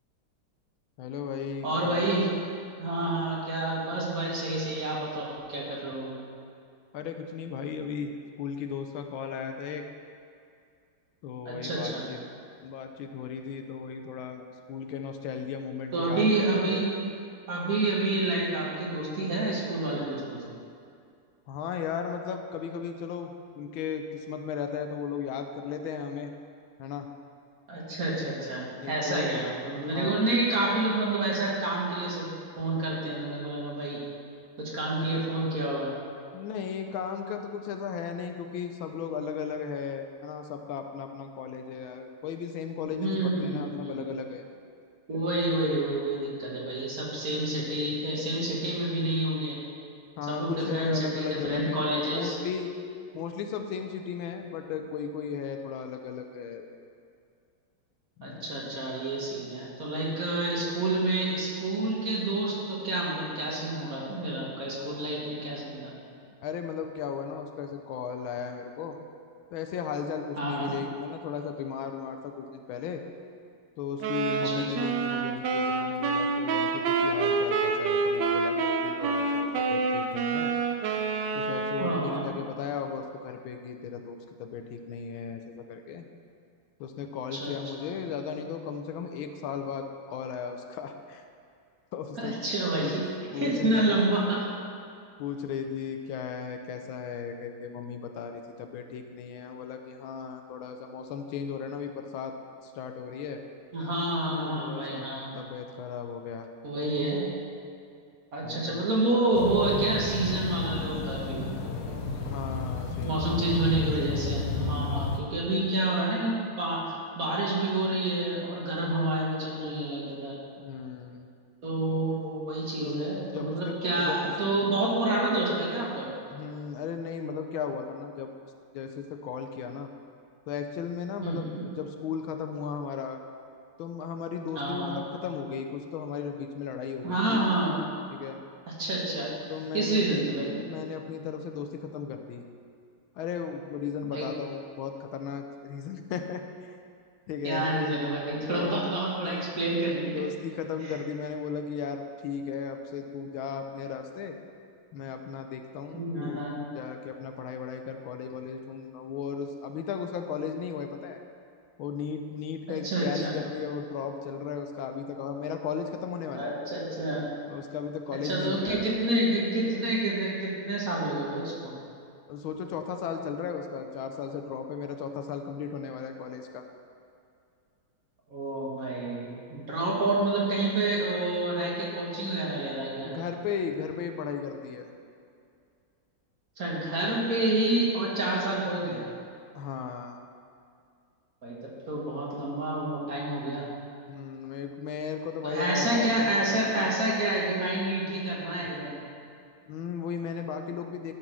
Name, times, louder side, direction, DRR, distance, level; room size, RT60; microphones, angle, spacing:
voice 1, 1.0-2.2 6.9-8.1 8.4-9.8 11.2-12.2 12.6-16.2 16.5-16.8 21.5-26.3 26.8-27.1 28.7-29.4 29.8-30.4 36.3-44.4 50.2-52.7 53.1-56.7 58.2-58.5 66.4-69.0 69.5-73.0 73.8-80.5 81.3-86.1 86.8-91.2 91.9-92.4 92.8-92.9 93.3-94.1 95.2-102.3 102.6-103.4 104.2-105.1 105.3-106.5 108.4-108.8 112.2-113.4 114.5-115.1 120.6-121.3 122.8-124.3 126.3-128.3 128.7-129.9 130.5-131.5 131.8-133.2 133.8-137.6 138.1-138.4 139.5-140.2 140.6-142.4 143.1-146.8 147.3-147.7 148.5-148.8 149.2-149.5 150.1-154.4 154.9-156.5 156.7-161.2 161.8-166.6 167.5-168.8 172.3-176.6 183.0-184.9 189.5-190.2 194.1-196.9 199.7-201.1, left 7 dB, 80° left, 6 dB, 1.4 m, -36 dB
voice 2, 1.6-2.3 2.8-6.1 11.4-12.0 15.9-16.9 17.5-20.6 27.7-32.3 32.6-34.0 34.6-35.9 43.0-44.0 45.1-49.6 50.3-52.4 58.2-65.9 70.4-70.7 74.4-74.9 81.8-82.2 87.4-87.5 87.8-87.9 92.2-93.0 93.4-94.4 103.7-105.4 106.6-107.3 108.3-111.5 113.0-116.8 117.1-120.4 121.6-126.1 131.2-131.5 134.5-135.0 137.0-137.8 138.7-139.3 139.7-140.6 144.1-144.3 147.4-150.1 155.9-156.6 162.8-163.4 166.3-167.3 168.2-171.7 178.3-183.1 186.6-189.0 191.4-191.6 191.9-193.7 195.4-199.0, right 2 dB, 45° right, -4 dB, 1.7 m, -28 dB
sound 1, 74.0-82.4, right 4 dB, 70° right, 1.1 m, -28 dB
sound 2, 109.3-115.2, left 3 dB, 65° left, 0.9 m, -32 dB
11.5 x 4.1 x 6.1 m, 2.3 s
omnidirectional pair, 2.3 m